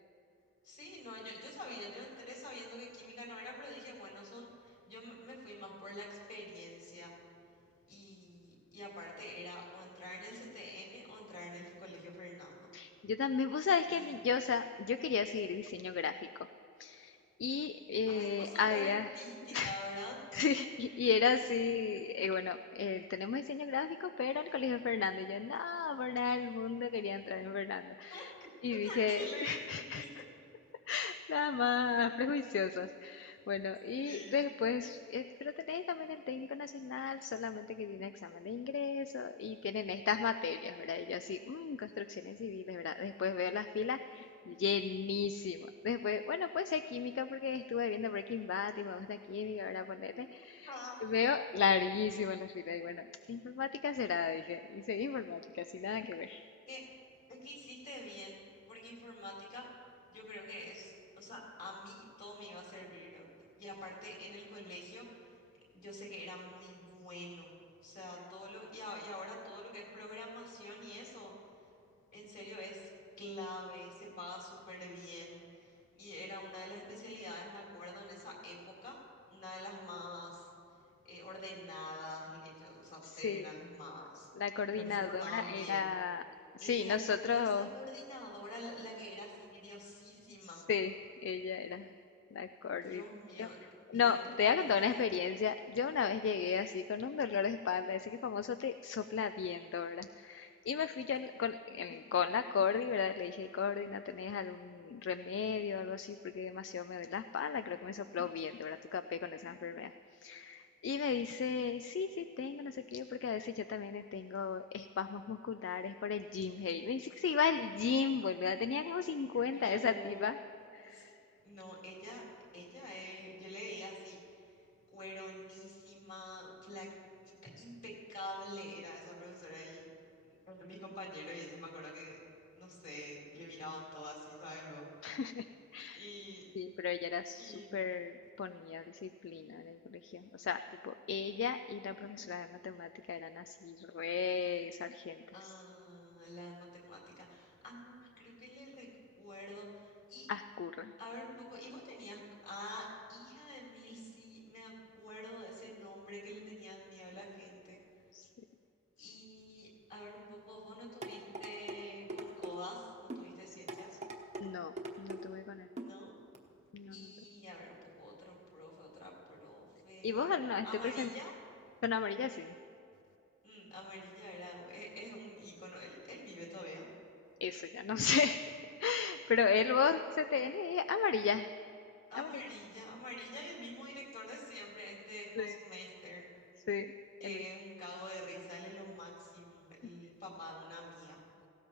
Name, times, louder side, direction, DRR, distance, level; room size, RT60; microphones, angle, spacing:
voice 1, 0.6-7.1 7.9-12.7 13.9-14.1 18.1-20.2 28.1-28.2 28.7-29.6 30.0-30.1 33.7-34.4 50.1-50.2 50.7-51.0 56.7-56.8 57.3-59.7 60.1-63.3 63.6-65.1 65.7-71.3 72.1-72.9 73.2-79.0 79.3-80.5 81.0-84.3 84.7-85.9 86.6-90.6 92.8-93.6 93.9-94.2 94.6-95.0 119.4-120.2 120.8-121.1 121.4-122.2 122.5-124.2 124.9-126.9 127.2-129.8 130.5-132.2 132.5-134.9 135.9-136.4 137.4-137.8 145.3-148.9 149.2-150.3 151.0-157.8 159.0-164.0 165.8-166.1 166.9-170.3 170.6-171.3 173.4-176.9 182.1-186.3 187.2-191.2, left 1 dB, 40° left, -3 dB, 3.6 m, -47 dB
voice 2, 12.7-16.5 16.8-19.1 19.5-19.7 20.3-28.3 28.6-30.2 30.9-50.7 51.0-56.5 83.0-83.5 84.3-86.2 86.5-87.7 90.7-90.9 91.2-91.9 92.3-93.0 93.3-109.9 110.2-120.4 120.7-121.1 135.0-135.5 135.7-136.1 136.6-145.5 150.3-150.9 158.1-158.3 159.0-159.2 164.4-165.7 166.7-167.1 170.0-171.1 171.8-172.5 177.4-178.4 178.8-181.5 182.1-182.4 185.4-185.6 186.7-186.9 187.2-187.4, left 6 dB, 60° left, 11 dB, 0.3 m, -35 dB
sound 1, 161.0-161.8 162.1-162.5 163.1-163.3 163.7-164.5 164.8-165.2 165.8-165.9 166.3-166.4, right 1 dB, 35° right, 1.0 m, -42 dB
18.0 x 16.5 x 3.0 m, 2.7 s
head